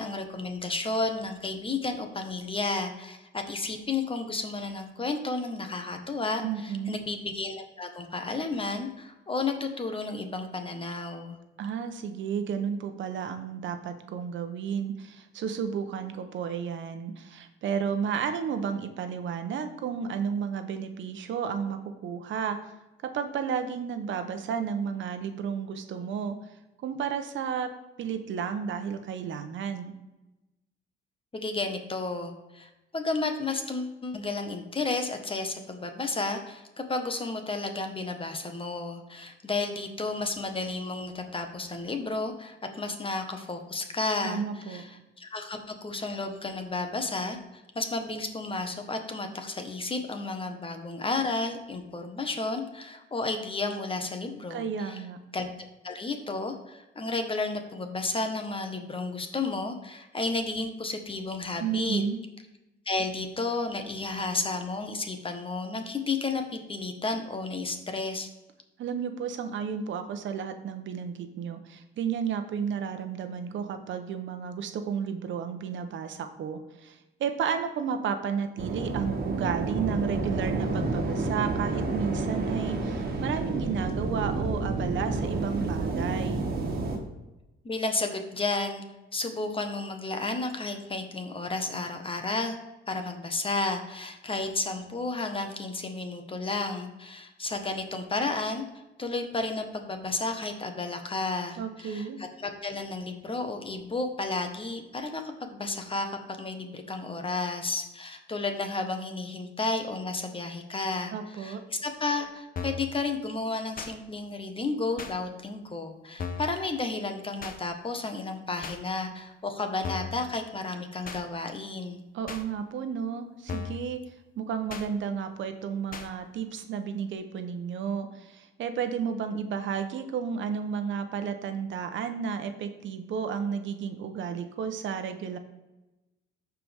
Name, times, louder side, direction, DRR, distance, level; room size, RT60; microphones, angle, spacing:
voice 1, 0.0-11.4 31.3-55.1 55.3-55.5 55.8-62.0 62.8-68.3 87.6-88.8 89.1-92.6 92.9-98.6 99.0-122.0, left 3 dB, 25° left, 6 dB, 1.3 m, -32 dB
voice 2, 6.4-7.0 11.6-22.6 23.0-26.4 26.8-27.7 28.0-29.9 44.2-44.8 54.5-55.2 61.6-62.2 68.8-86.4 101.6-102.2 111.1-111.6 122.1-124.0 124.4-135.4, right 7 dB, 70° right, 8 dB, 0.9 m, -32 dB
sound 1, 78.6-87.0, right 3 dB, 50° right, 1.8 m, -30 dB
sound 2, 112.6-112.9 113.8-113.9 115.0-115.1 116.2-116.5 117.4-117.6 118.6-118.8 119.8-120.2 121.0-121.2 122.3-122.4 123.5-123.8 124.7-124.9 125.9-126.1, left 6 dB, 45° left, 0.9 m, -36 dB
14.0 x 4.8 x 3.5 m, 1.0 s
cardioid pair, 90°, 20 cm